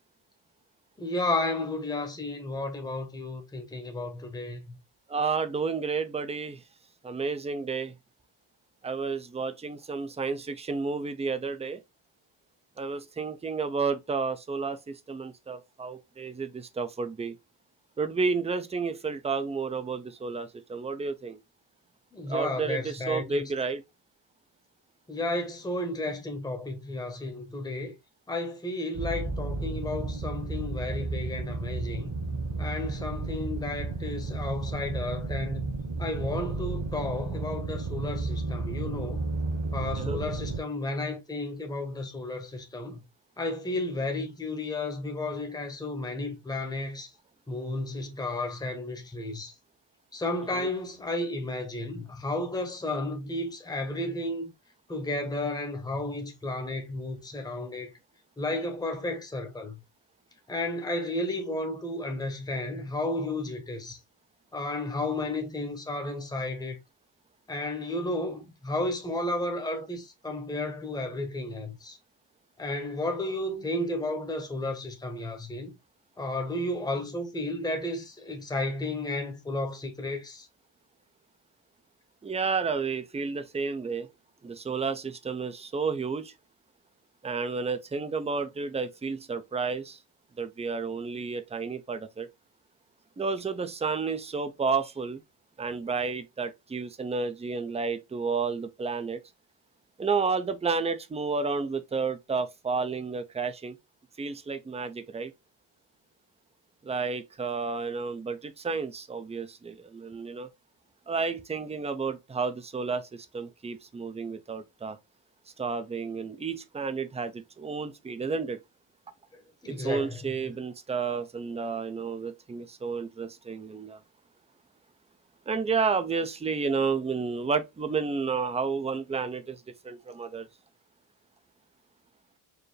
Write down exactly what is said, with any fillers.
Yeah, I'm good, Yasin. What about you thinking about today? Uh, doing great, buddy. Amazing day. I was watching some science fiction movie the other day. I was thinking about uh, solar system and stuff. How crazy this stuff would be. It would be interesting if we'll talk more about the solar system. What do you think? Out Yeah, there, it that's is so right. big, It's right? yeah, it's so interesting topic, Yasin. Today, I feel like talking about something very big and amazing, and something that is outside Earth. And I want to talk about the solar system. You know, uh, Yeah. solar system. When I think about the solar system, I feel very curious because it has so many planets, moons, stars, and mysteries. hmm Sometimes I imagine how the sun keeps everything together and how each planet moves around it like a perfect circle. And I really want to understand how huge it is and how many things are inside it. And you know how small our Earth is compared to everything else. And what do you think about the solar system, Yasin? Uh, do you also feel that is exciting and full of secrets? Yeah, Ravi, feel the same way. The solar system is so huge, and when I think about it, I feel surprised that we are only a tiny part of it. Also, the sun is so powerful and bright that gives energy and light to all the planets. You know, all the planets move around without uh, falling or crashing. It feels like magic, right? Like, uh, you know, but it's science, obviously. I mean, you know, I like thinking about how the solar system keeps moving without uh, stopping, and each planet has its own speed, isn't it? Its own Exactly. shape and stuff, and uh, you know, everything is so interesting and. Uh, And yeah, obviously, you know, I mean, what I mean, uh, how one planet is different from others.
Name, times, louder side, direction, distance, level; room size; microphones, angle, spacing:
voice 1, 1.0-4.8 22.1-23.5 25.1-27.9 28.3-32.2 32.6-39.2 39.7-43.0 43.4-47.1 47.5-49.6 50.1-54.5 54.9-57.9 58.4-59.8 60.5-64.0 64.5-66.8 67.5-72.0 72.6-75.7 76.2-80.5 119.6-120.3, left 2 dB, 10° left, 0.8 m, -33 dB
voice 2, 5.1-6.6 7.0-7.9 8.8-11.8 12.8-17.4 18.0-21.4 22.3-23.8 39.9-40.2 50.5-50.7 82.2-84.1 84.4-86.3 87.2-90.0 90.4-92.3 93.2-95.2 95.6-99.2 100.0-103.7 104.2-105.3 106.8-110.5 111.1-115.0 115.6-118.6 119.8-124.0 125.5-130.5, right 4 dB, 15° right, 0.4 m, -31 dB
sound 1, 28.9-40.6, right 3 dB, 35° right, 1.0 m, -33 dB
4.6 x 2.5 x 3.1 m
wide cardioid pair, 130°, 49 cm